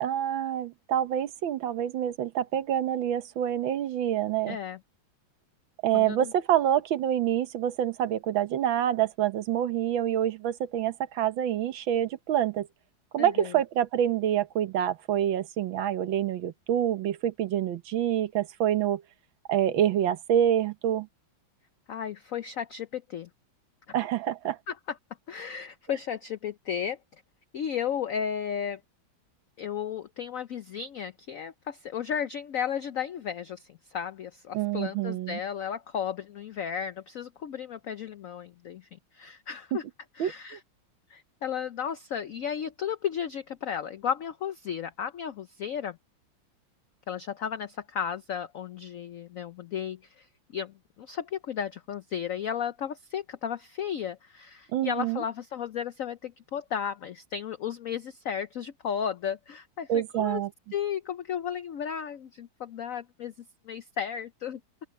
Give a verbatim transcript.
Ah, talvez sim, talvez mesmo, ele tá pegando ali a sua energia, né. É, quando Eh, eu não você falou que no início você não sabia cuidar de nada, as plantas morriam e hoje você tem essa casa aí cheia de plantas. Como é que foi Aham. para aprender a cuidar? Foi assim: "Ai, olhei no YouTube, fui pedindo dicas", foi no, eh, erro e acerto? Ai, foi ChatGPT. Foi ChatGPT, e eu, eh, eu tenho uma vizinha que é face o jardim dela é de dar inveja, assim, sabe, as as plantas Uhum. dela, ela cobre no inverno, eu preciso cobrir meu pé de limão ainda, enfim. Ela nossa, e aí tudo eu pedia dica pra ela, igual a minha roseira. A minha roseira, que ela já estava nessa casa onde, né, eu mudei, e eu não sabia cuidar de roseira, e ela estava seca, estava feia. E ela Uhum. falava: "Essa roseira você vai ter que podar, mas tem o os meses certos de poda". Aí eu falei: "Como Exato. assim? Como que eu vou lembrar de podar no meses mês certo?".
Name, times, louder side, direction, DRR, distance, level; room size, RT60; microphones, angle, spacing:
voice 1, 0.0-4.6 5.8-12.7 13.1-19.0 19.5-21.1 23.9-24.6 34.5-35.4 40.2-40.3 54.7-55.2 59.9-60.5, right 10 dB, 75° right, 1.7 m, -27 dB
voice 2, 4.5-4.8 5.9-6.3 13.2-13.5 21.9-23.3 23.9-24.0 24.7-25.0 25.3-27.0 27.5-28.8 29.6-38.9 39.1-39.8 40.2-40.6 41.1-46.0 47.1-50.3 50.5-60.4 60.7-63.3 63.7-64.6, left 8 dB, 90° left, 0.7 m, -34 dB
open air
omnidirectional pair, 2.2 m